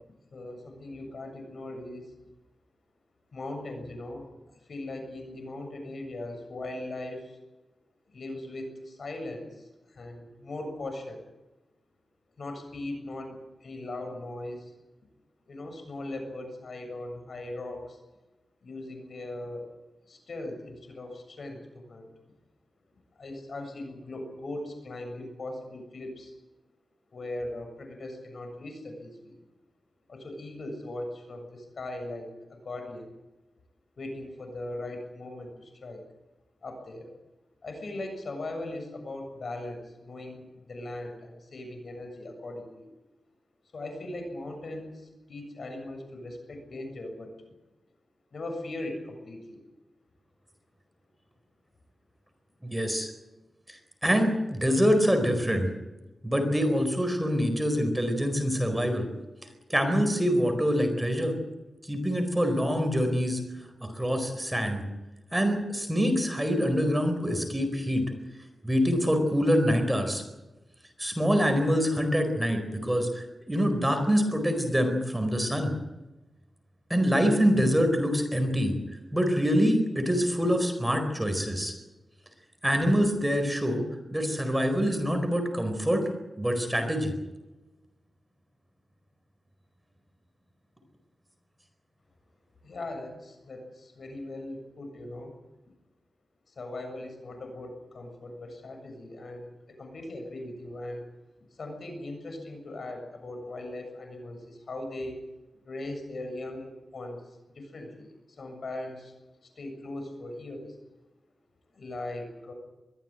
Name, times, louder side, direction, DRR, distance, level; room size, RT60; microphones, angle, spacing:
voice 1, 0.3-2.1 3.3-4.3 4.6-7.4 8.1-11.2 12.4-14.7 15.5-18.0 18.6-19.7 20.0-22.1 23.2-26.3 27.1-29.4 30.1-33.1 34.0-36.0 36.6-37.1 37.6-42.9 43.7-47.3 48.3-49.6 92.6-95.3 96.5-101.0 101.4-105.2 105.7-109.1 109.4-110.8 111.7-112.5, left 2 dB, 60° left, 4 dB, 7.1 m, -39 dB
voice 2, 52.6-53.1 53.7-55.7 56.2-59.1 59.7-61.3 61.9-63.4 63.8-64.8 65.3-68.0 68.6-70.2 71.0-75.7 76.9-78.7 79.1-81.7 82.6-83.8 84.1-86.0 86.4-87.1, equal, 10° right, 6 dB, 4.5 m, -25 dB
22.5 x 15.0 x 9.1 m, 1.0 s
wide cardioid pair, 105°, 0 cm